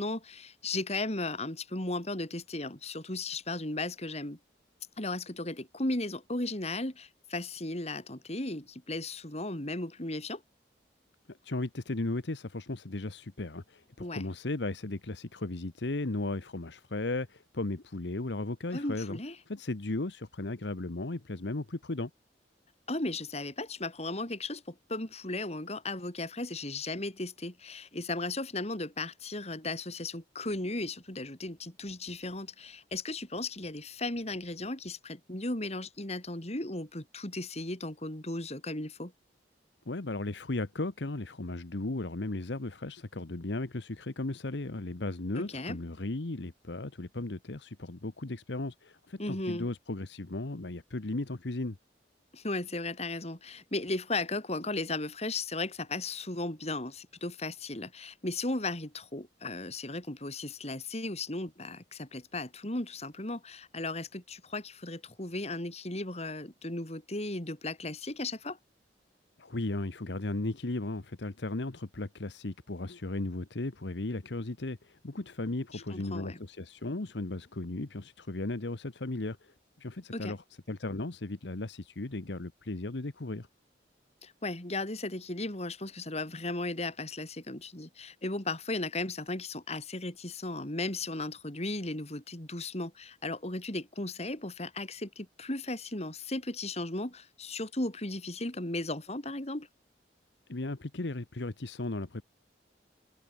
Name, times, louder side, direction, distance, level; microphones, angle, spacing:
voice 1, 0.0-4.4 5.0-10.4 14.0-14.2 18.7-19.3 22.9-39.1 45.4-45.8 49.2-49.7 52.3-68.6 75.7-76.4 80.1-80.3 84.2-99.7, left 2 dB, 35° left, 3.2 m, -36 dB
voice 2, 11.3-19.2 19.5-22.1 39.8-51.8 69.4-83.5 100.5-102.2, left 2 dB, 75° left, 1.2 m, -36 dB
head